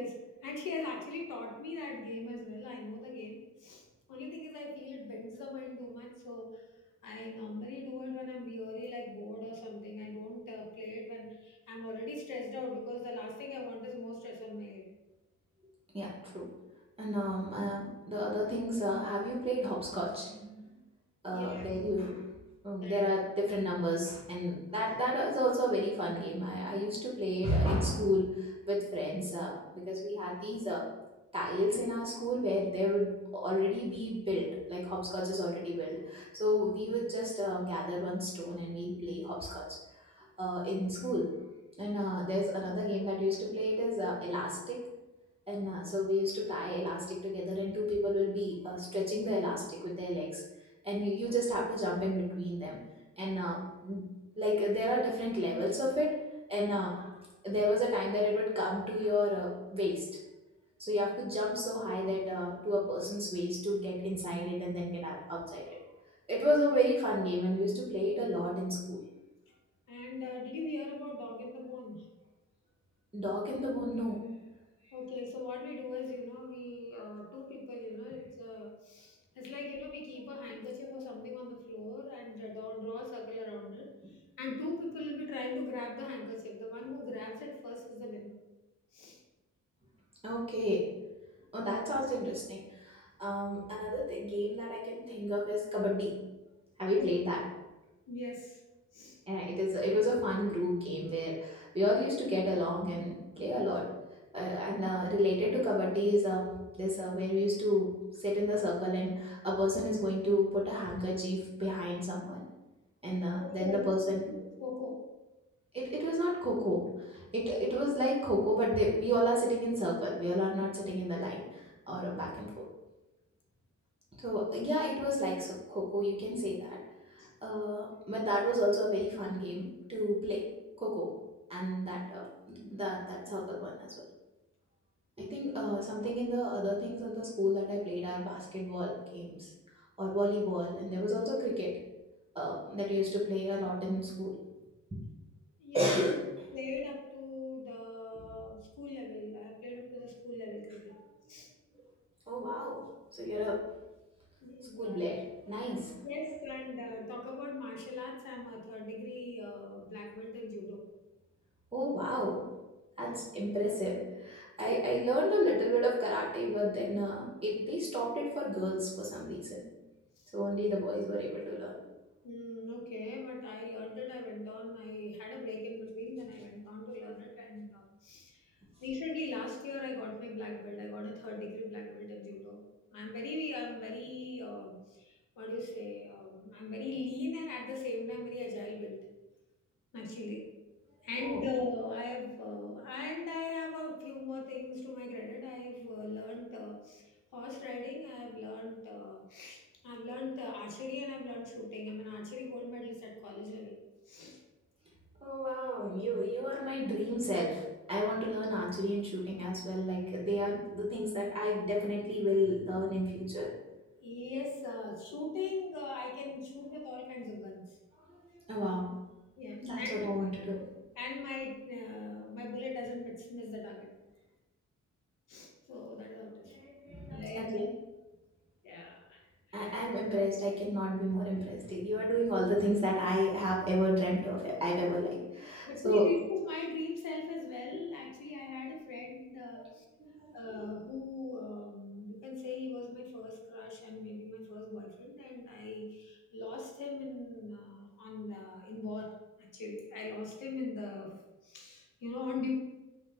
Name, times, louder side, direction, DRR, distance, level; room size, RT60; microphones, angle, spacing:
voice 1, 0.0-6.6 7.0-14.9 21.3-22.0 22.8-23.1 69.9-72.0 74.9-88.4 88.9-89.2 91.7-91.8 96.9-97.1 98.1-98.6 98.9-99.2 113.4-113.9 114.6-115.0 127.2-127.3 145.6-146.0 146.5-150.8 151.3-151.5 153.2-153.4 154.4-155.0 156.0-160.8 163.0-163.3 170.2-170.3 172.2-178.5 178.8-182.6 182.9-189.0 189.9-190.4 191.0-203.8 204.1-204.4 210.9-211.0 214.0-217.8 219.4-220.1 220.5-220.7 221.0-223.9 225.3-226.6 227.1-227.6 228.6-229.2 229.5-229.7 235.6-239.8 240.3-252.5, left 3 dB, 90° left, 0 dB, 0.6 m, -41 dB
voice 2, 15.9-16.5 17.0-20.7 21.2-22.2 22.6-30.8 31.3-39.8 40.1-41.3 41.8-44.8 45.5-50.4 50.8-52.8 53.2-54.1 54.4-56.2 56.5-57.2 57.4-60.0 60.8-65.8 66.3-69.0 73.1-74.3 90.2-90.9 91.5-96.2 96.8-97.4 99.3-103.9 104.3-112.4 113.0-114.2 115.7-122.5 124.2-130.4 130.8-131.1 131.5-134.0 135.2-139.5 140.0-141.7 142.3-144.4 144.9-145.0 145.7-146.2 152.3-152.8 153.1-153.6 154.8-156.0 161.7-162.5 163.0-169.6 170.3-171.8 191.2-191.4 205.2-213.5 218.5-218.9 219.6-220.6 226.5-227.7 229.5-236.0 237.7-237.8 239.6-239.7 240.1-240.7, equal, 20° right, -4 dB, 0.7 m, -32 dB
3.3 x 2.0 x 3.1 m, 1.0 s
cardioid pair, 75°, 31 cm